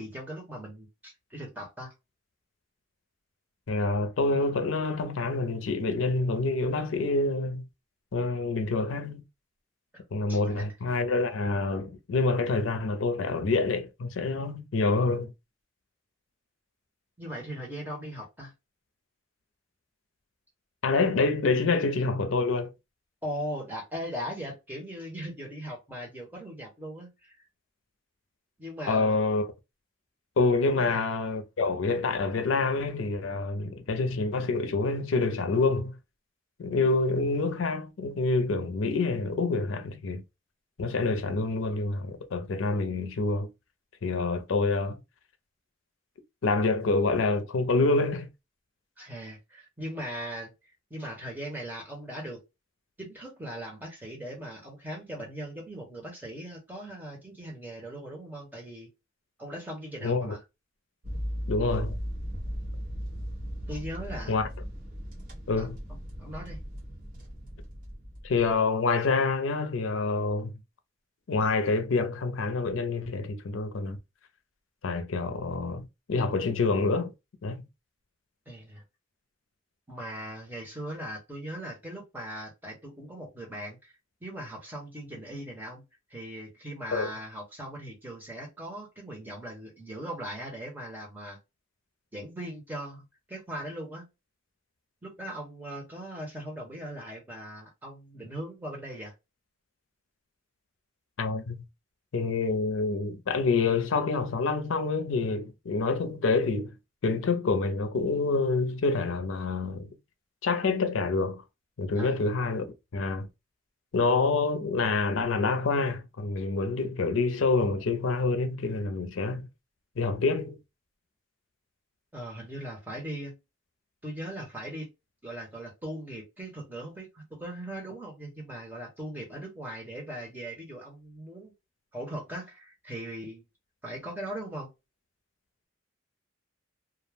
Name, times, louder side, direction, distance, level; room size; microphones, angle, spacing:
voice 1, 0.0-1.9 9.9-10.0 10.3-10.6 17.2-18.5 23.2-27.5 28.6-29.2 30.7-30.9 49.0-52.4 53.0-58.9 59.4-60.4 63.7-64.4 65.6-65.7 66.2-66.6 78.5-78.8 79.9-83.9 84.2-85.8 86.1-91.4 92.1-94.0 95.0-99.1 111.9-112.2 122.1-123.4 124.0-124.9 125.2-131.5 131.9-133.4 133.8-134.7, right 1 dB, 10° right, 0.9 m, -39 dB
voice 2, 3.7-7.6 8.1-9.2 10.1-15.3 20.8-22.7 28.9-29.5 30.4-36.0 36.6-40.2 40.8-43.5 44.0-45.0 46.4-48.3 60.0-60.3 61.5-61.9 64.3-64.5 65.5-65.8 68.2-70.5 71.3-74.0 74.8-77.1 77.4-77.6 86.9-87.1 101.2-101.6 102.1-106.7 107.0-109.9 110.4-111.4 111.8-112.7 112.9-113.3 113.9-119.5 120.0-120.6, left 3 dB, 80° left, 0.5 m, -27 dB
sound 1, 61.0-68.6, equal, 45° right, 0.8 m, -37 dB
2.3 x 2.1 x 3.2 m
head